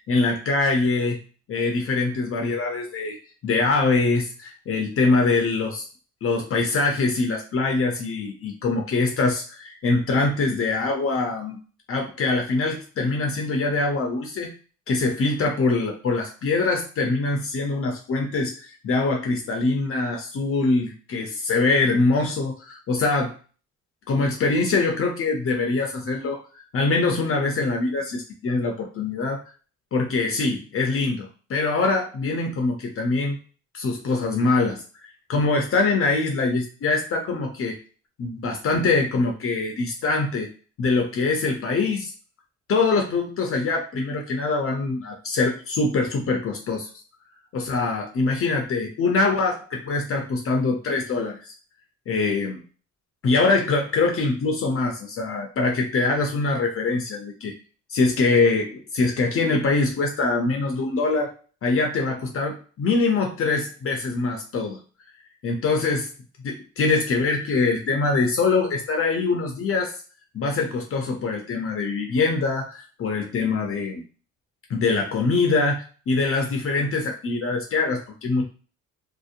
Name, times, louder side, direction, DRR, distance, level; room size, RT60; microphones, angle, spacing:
voice 1, 0.1-1.2 1.5-5.9 6.2-11.6 11.9-14.5 14.9-23.3 24.1-26.4 26.7-29.4 29.9-33.4 33.7-34.8 35.3-37.8 38.2-40.5 40.8-42.1 42.7-46.9 47.5-51.5 52.1-52.6 53.2-57.5 57.9-61.3 61.6-64.8 65.4-66.1 66.4-69.9 70.3-74.0 74.7-78.4, left 3 dB, 45° left, 2 dB, 0.6 m, -23 dB
2.7 x 2.0 x 2.4 m, 0.37 s
cardioid pair, 90°, 30 cm